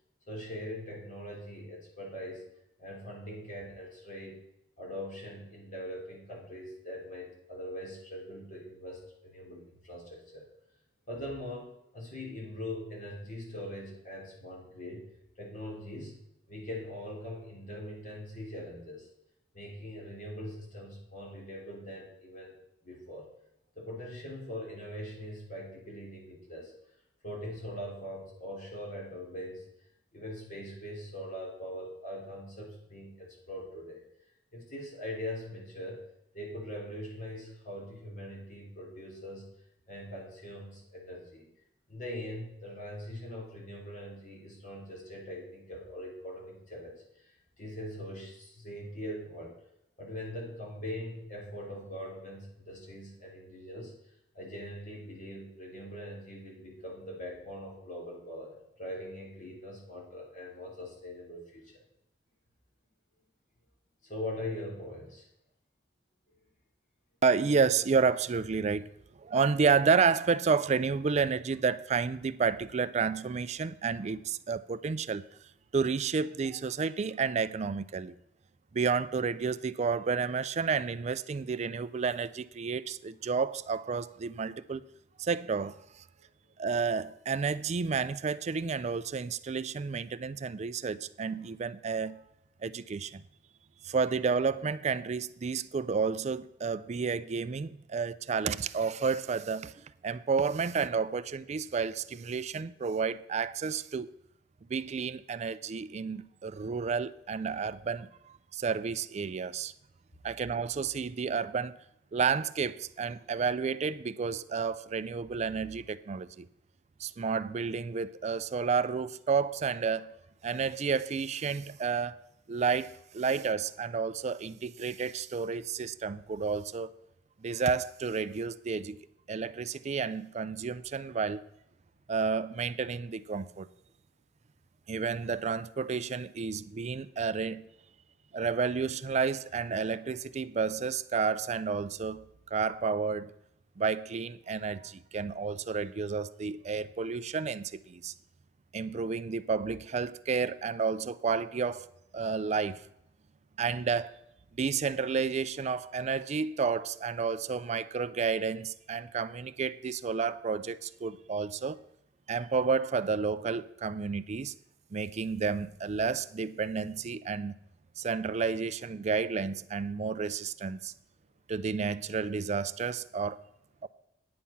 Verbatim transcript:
So, sharing technology, expertise, and funding can accelerate adoption in developing countries that might otherwise struggle to invest renewable infrastructure. Furthermore, as we improve energy storage and smart grid technologies, we can overcome intermittency challenges, making renewable systems more reliable than even before. The potential for innovation is practically limitless. Floating solar farms, offshore and turbines, even space-based solar power are concepts being explored today. If these ideas mature, they could revolutionize how the humanity produces and consumes energy. In the end, the transition of renewable energy is not just a technical or economic challenge, it is a societal one. But when the combined effort of governments, industries, and individuals, I genuinely believe renewable energy will become the backbone of global power, driving a cleaner, smarter, and more sustainable future. So, what are your points? Uh, yes, you're absolutely right. On the other aspects of renewable energy that find the particular transformation and its uh, potential to reshape the society and economically. Beyond to reduce the carbon emission and investing the renewable energy creates jobs across the multiple sector uh, energy manufacturing and also installation maintenance and research and even uh, education for the development countries. These could also uh, be a gaming uh, challenge offered for the empowerment and opportunities, while stimulation provide access to be clean energy in rural and urban service areas. I can also see the urban landscapes and evaluate it because of renewable energy technology. Smart building with uh, solar rooftops and uh, energy efficient uh, light lighters and also integrated storage system could also disaster to reduce the edu- electricity and consumption while uh, maintaining the comfort. Even the transportation is being uh, re- revolutionized, and electricity buses, cars, and also car powered by clean energy can also reduce us the air pollution in cities, improving the public health care and also quality of uh, life and uh, decentralization of energy thoughts and also micro guidance and communicate the solar projects could also empowered for the local communities, making them a less dependency and centralization guidelines and more resistance to the natural disasters or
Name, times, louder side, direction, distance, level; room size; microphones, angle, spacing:
voice 1, 0.3-2.5 2.8-4.4 4.8-10.4 11.1-16.2 16.5-19.1 19.5-22.5 22.8-23.3 23.7-26.7 27.2-29.6 30.1-34.0 34.5-36.0 36.3-39.5 39.9-41.5 41.9-49.6 50.0-54.0 54.3-61.8 64.0-65.3, left 1 dB, 45° left, 3.4 m, -42 dB
voice 2, 67.2-68.9 69.2-75.2 75.7-78.1 78.7-84.8 85.2-85.8 86.6-92.2 92.6-93.2 93.8-104.1 104.7-108.1 108.5-109.7 110.2-111.8 112.1-116.5 117.0-120.1 120.4-122.2 122.5-126.9 127.4-129.0 129.3-131.4 132.1-133.7 134.9-137.7 138.3-143.3 143.8-148.1 148.7-151.9 152.1-152.8 153.6-154.2 154.6-161.8 162.3-164.5 164.9-167.6 168.0-170.9 171.5-173.4 173.8-173.9, right 5 dB, 40° right, 0.4 m, -31 dB
9.6 x 7.3 x 5.7 m
head